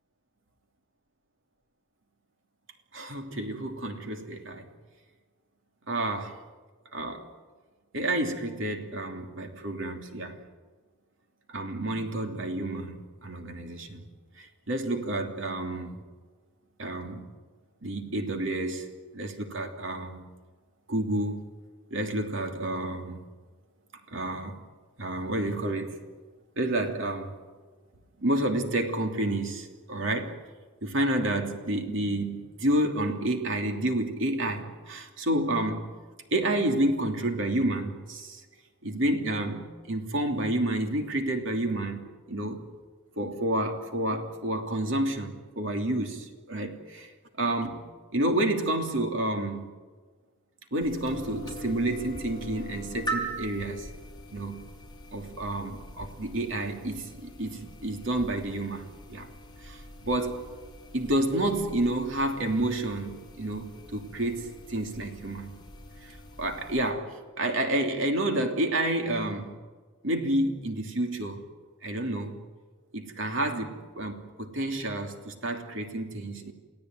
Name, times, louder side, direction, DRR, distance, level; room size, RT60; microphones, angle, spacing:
voice 1, 2.9-4.6 5.9-6.3 6.9-7.2 7.9-10.4 11.5-14.0 14.3-16.0 16.8-17.3 17.8-18.9 19.1-20.2 20.9-21.5 21.9-23.2 24.1-24.5 25.0-26.0 26.6-27.3 28.2-30.3 30.8-35.8 36.3-38.4 38.8-42.6 43.2-47.1 47.4-47.8 48.1-49.7 50.7-53.9 54.3-54.7 55.1-58.8 59.1-59.3 59.6-60.4 60.9-65.5 66.0-69.5 70.0-71.4 71.8-72.4 72.9-76.5, right 1 dB, 60° right, 4 dB, 3.0 m, -30 dB
sound 1, 50.8-66.9, right 1 dB, 20° left, 5.7 m, -42 dB
29.5 x 18.0 x 9.4 m, 1.4 s
head